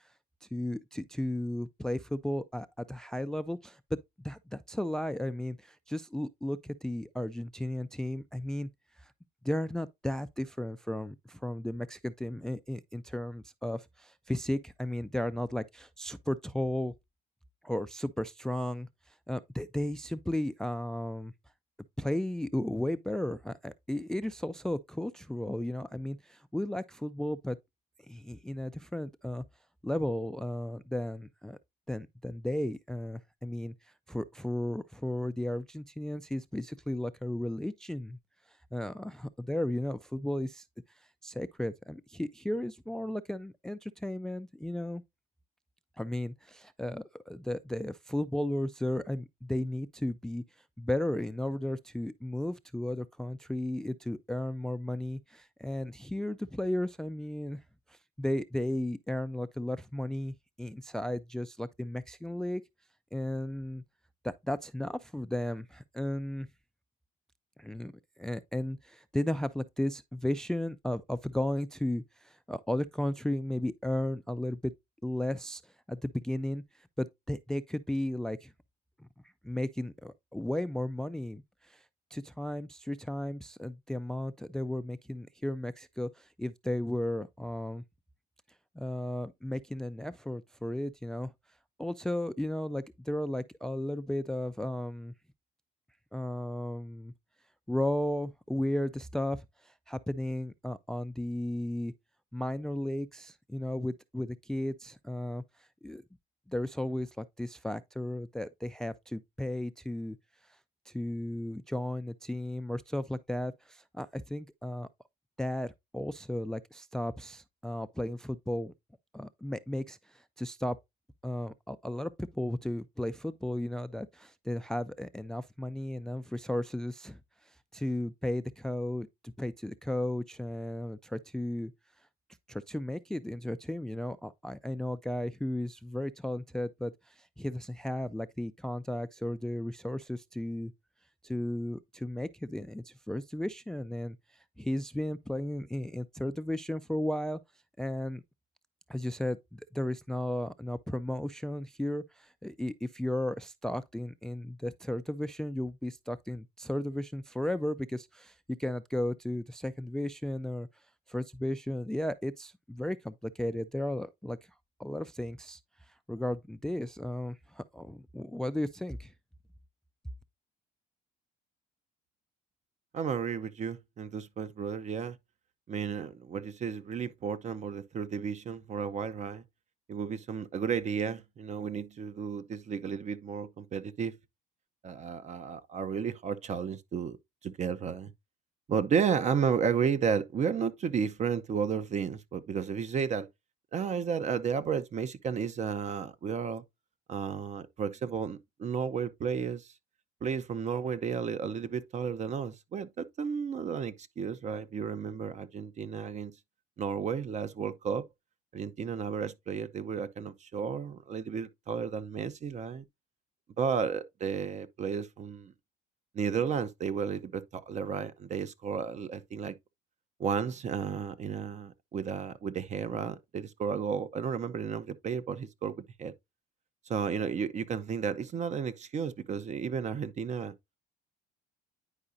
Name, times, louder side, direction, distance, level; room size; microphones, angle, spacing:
voice 1, 0.5-4.0 4.2-8.7 9.0-9.1 9.4-16.9 17.6-18.9 19.3-21.3 22.0-27.6 28.1-29.4 29.8-31.6 31.9-33.7 34.1-38.2 38.7-40.6 41.2-45.0 46.0-50.4 50.8-57.6 57.9-62.6 63.1-63.8 64.2-66.5 67.6-67.9 68.2-74.7 75.0-76.6 77.0-78.5 79.0-79.1 79.4-81.8 82.1-87.8 88.8-91.3 91.8-95.1 96.1-97.1 97.7-101.9 102.3-106.0 106.5-110.2 110.9-114.9 115.4-118.7 119.1-120.8 121.2-127.2 127.5-131.7 132.5-140.7 141.2-144.2 144.6-147.4 147.8-148.2 148.9-160.7 161.1-164.4 164.8-165.6 165.9-169.1, left 1 dB, 5° left, 0.3 m, -34 dB
voice 2, 172.9-175.2 175.7-179.4 179.9-184.1 184.8-187.2 187.4-188.1 188.7-193.3 193.7-196.6 197.1-199.7 200.2-206.3 206.8-208.0 208.5-212.8 213.6-215.5 216.1-219.6 220.2-225.7 226.0-226.1 226.9-230.5, right 7 dB, 45° right, 0.7 m, -33 dB
9.9 x 4.8 x 2.6 m
cardioid pair, 110°, 17 cm